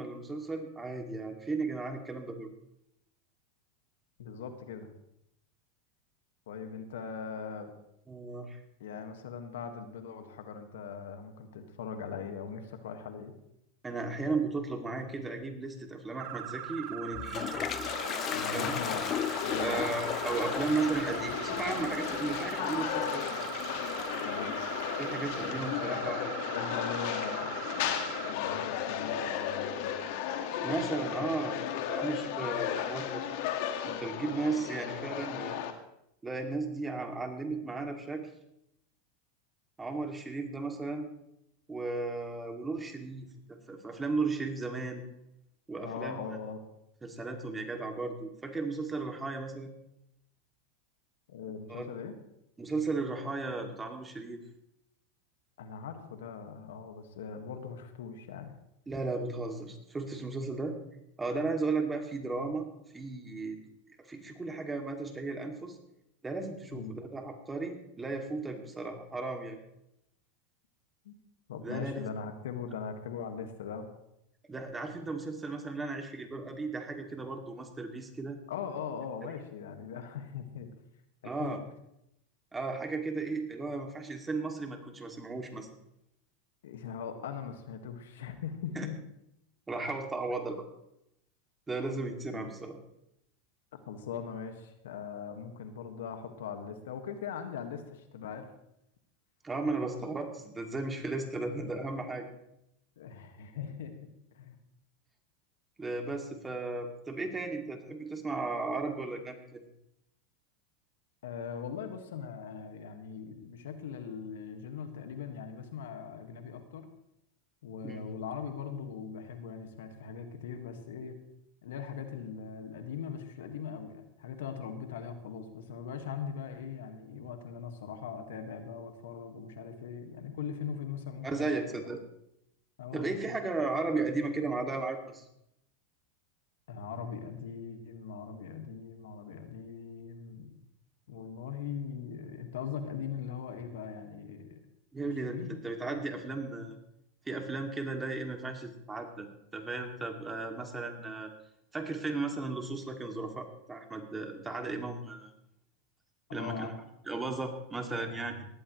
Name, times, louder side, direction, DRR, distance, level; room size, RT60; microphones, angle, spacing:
voice 1, 0.0-2.5 8.1-8.6 13.8-17.5 18.5-18.8 19.6-23.2 25.0-26.8 30.6-33.2 33.8-35.6 36.2-38.3 39.8-41.1 41.7-45.0 45.7-46.3 47.0-49.8 51.7-51.9 52.6-54.4 58.9-60.8 61.2-62.7 62.9-63.6 64.0-65.8 66.2-69.6 71.6-72.1 74.5-78.4 81.2-81.6 82.5-85.7 88.8-88.9 89.7-90.6 91.7-92.8 99.4-102.3 105.8-109.7 117.8-118.1 131.2-132.0 132.9-135.2 144.9-146.8 147.3-149.3 149.5-151.3 151.7-155.3 156.3-156.7 157.1-158.3, right 3 dB, 15° right, 3 dB, 2.4 m, -35 dB
voice 2, 4.2-4.9 6.5-7.7 8.8-13.3 18.3-19.1 19.4-20.0 24.2-24.6 25.5-26.1 26.5-27.5 28.2-29.9 45.8-46.6 51.3-52.1 55.6-58.5 66.7-66.9 71.0-71.1 71.5-73.9 78.5-80.7 81.2-81.6 86.6-89.0 92.3-92.4 93.9-98.5 103.0-104.6 111.2-116.9 117.6-121.2 121.6-131.8 132.8-133.4 136.7-140.6 141.1-144.6 145.0-145.6 156.3-156.7 158.0-158.5, left 7 dB, 80° left, 7 dB, 1.7 m, -40 dB
Flying Car - Fly, 16.2-28.3, right 14 dB, 60° right, 1.1 m, -40 dB
Toilet flush, 16.9-25.7, left 10 dB, 35° left, 0.4 m, -39 dB
sound 1, 17.9-35.7, left 9 dB, 65° left, 1.7 m, -35 dB
19.0 x 14.0 x 3.1 m, 0.80 s
hypercardioid pair, 110°, 0 cm